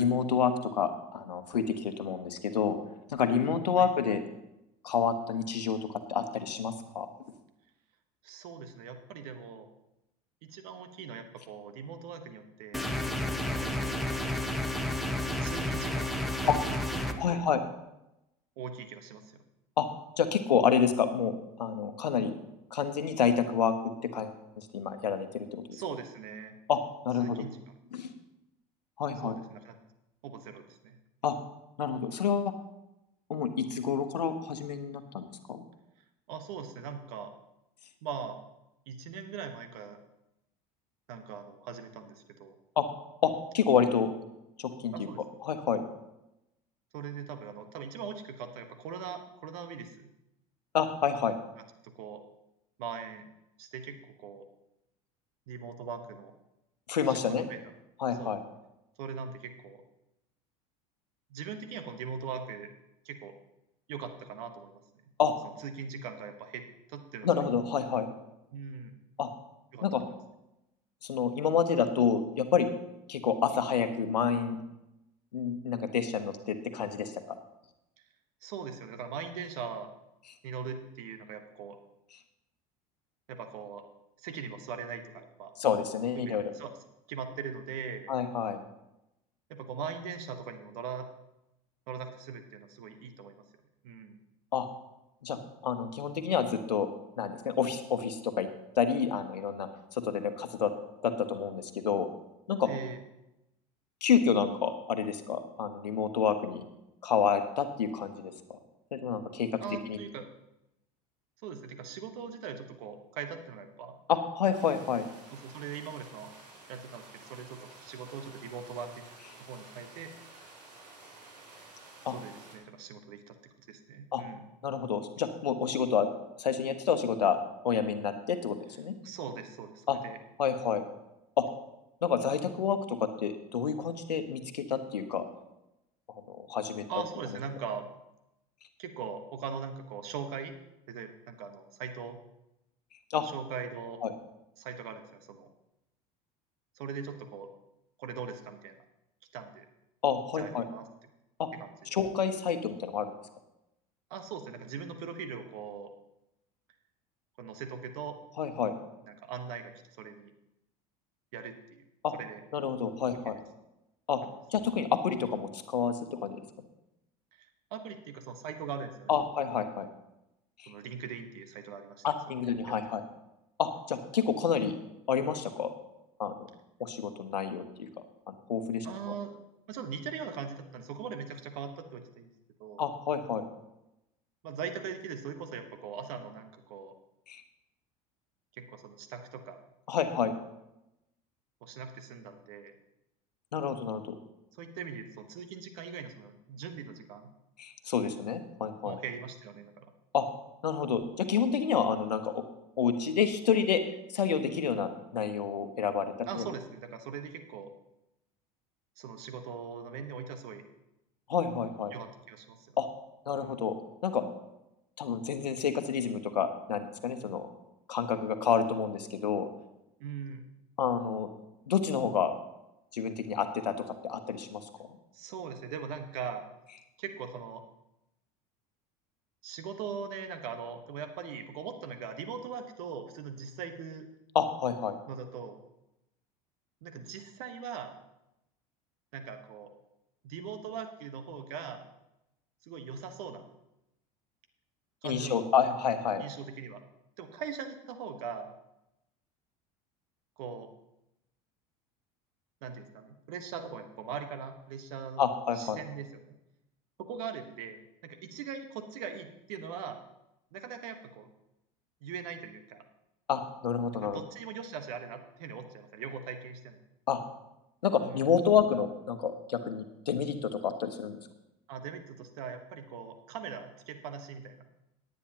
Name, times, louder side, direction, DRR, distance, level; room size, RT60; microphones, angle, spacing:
voice 1, 0.0-2.8 3.1-4.2 4.8-7.1 16.5-16.6 17.2-17.6 19.8-19.9 20.2-22.3 22.7-25.8 26.7-26.8 27.0-27.5 27.9-28.1 29.0-29.3 31.2-31.4 31.8-32.5 33.3-35.6 42.8-42.9 43.2-44.1 44.6-45.1 45.4-45.8 50.7-51.4 56.9-57.5 58.0-58.4 65.2-65.3 67.2-68.1 69.2-69.3 69.8-70.0 71.0-72.7 73.1-74.6 75.3-77.1 85.6-86.4 88.1-88.6 94.5-94.7 95.2-95.4 95.6-96.9 97.2-98.5 98.8-100.7 101.0-102.1 102.5-102.7 104.0-106.6 107.0-108.6 108.9-109.6 109.9-110.0 114.1-115.1 122.1-122.2 124.1-124.2 124.6-126.1 126.4-127.4 127.6-129.0 129.9-130.0 130.4-130.8 131.4-131.5 132.0-135.2 136.3-136.9 143.1-143.3 144.0-144.1 150.0-150.7 151.4-151.5 151.9-153.1 158.4-158.7 162.0-162.1 162.5-163.4 164.1-164.2 164.5-166.4 169.1-169.9 170.6-170.7 172.0-173.0 173.6-174.8 175.1-175.7 176.2-176.4 176.8-177.9 178.3-179.1 182.8-183.4 187.3-187.4 189.9-190.3 193.5-194.2 197.6-199.0 200.1-200.3 200.6-202.4 202.8-203.8 204.1-206.5 211.3-211.9 212.8-212.9 213.3-213.7 214.0-214.2 215.0-217.5 217.9-219.5 220.8-221.3 221.7-222.3 222.9-223.7 224.0-224.7 234.3-235.0 245.0-246.2 255.2-255.8 263.3-264.2 267.1-267.2 267.8-271.2, left 7 dB, 85° left, 9 dB, 1.0 m, -29 dB
voice 2, 8.2-9.7 10.4-12.9 13.6-14.0 15.4-16.1 16.4-16.8 17.0-17.4 18.6-19.4 25.7-26.6 27.2-27.6 29.2-29.8 30.2-31.0 36.3-37.3 38.0-38.4 38.9-40.0 41.1-42.6 44.9-45.2 46.9-50.1 51.6-52.2 52.8-53.3 53.6-54.5 55.5-56.3 57.1-57.6 58.2-58.3 59.0-59.8 61.3-62.7 63.0-63.4 63.9-64.8 65.6-67.4 68.5-69.0 69.7-70.2 78.4-79.9 80.4-81.8 83.3-83.9 84.2-85.5 86.1-86.7 87.1-88.1 89.5-91.1 91.9-93.4 93.8-94.2 102.7-103.0 109.6-110.3 111.4-114.0 115.3-116.3 116.7-119.0 119.5-120.1 122.1-124.4 129.0-130.2 136.9-137.9 138.8-140.5 140.9-142.2 143.2-144.0 144.6-145.5 146.7-147.5 148.0-148.8 149.3-149.6 150.3-150.9 151.6-151.7 154.1-155.9 157.4-158.2 159.0-160.3 161.3-161.8 162.1-162.4 164.2-164.4 167.4-169.3 170.7-172.0 172.4-172.8 178.8-179.4 179.7-182.3 182.6-182.8 184.4-186.9 188.6-189.6 191.6-192.7 194.6-197.3 198.8-199.9 206.3-207.7 209.0-210.6 211.9-212.8 213.3-213.6 220.0-220.5 225.1-226.5 227.0-227.6 229.4-234.1 235.1-235.6 236.8-237.9 239.1-239.7 240.2-241.8 242.7-243.4 245.0-245.5 246.2-246.8 247.2-248.5 250.4-250.7 252.6-255.3 255.5-256.3 257.0-260.0 260.5-261.3 262.0-262.8 264.0-266.8 268.0-268.2 271.7-274.6, right 6 dB, 65° right, 8 dB, 1.4 m, -41 dB
sound 1, 12.7-17.1, left 1 dB, ahead, 1.3 m, -31 dB
sound 2, 114.5-122.6, right 3 dB, 80° right, 3.0 m, -52 dB
18.0 x 9.3 x 2.9 m, 0.88 s
hypercardioid pair, 75°, 21 cm